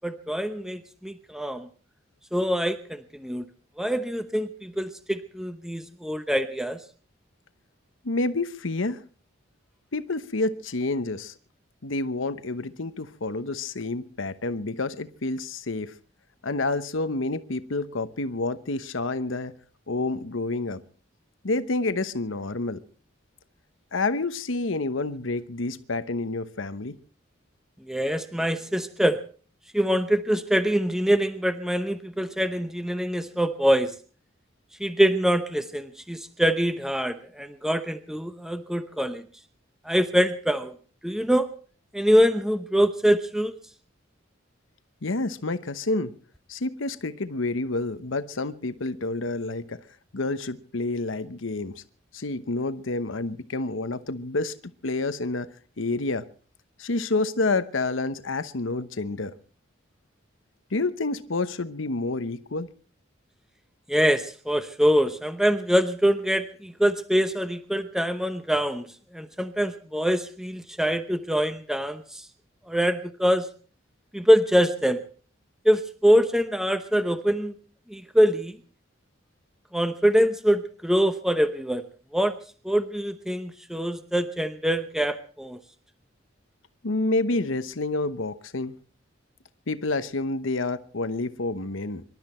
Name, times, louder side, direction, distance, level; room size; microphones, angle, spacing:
voice 1, 0.0-1.7 2.3-3.5 3.8-6.8 27.9-29.2 29.7-34.0 34.8-39.2 39.8-40.7 41.0-41.5 41.9-43.5 63.9-72.3 72.7-73.5 74.1-75.0 75.6-77.5 77.9-78.6 79.7-81.9 82.1-82.4 82.6-85.6, equal, 5° right, 0.8 m, -24 dB
voice 2, 8.0-9.0 9.9-11.3 11.8-15.9 16.4-19.5 19.9-20.8 21.4-22.8 23.9-27.0 45.0-46.1 46.5-49.8 50.1-51.8 52.1-54.5 54.8-55.5 55.8-56.2 56.8-59.3 60.7-62.7 86.8-88.7 89.7-92.0, left 2 dB, 80° left, 1.0 m, -28 dB
26.0 x 12.5 x 4.4 m
head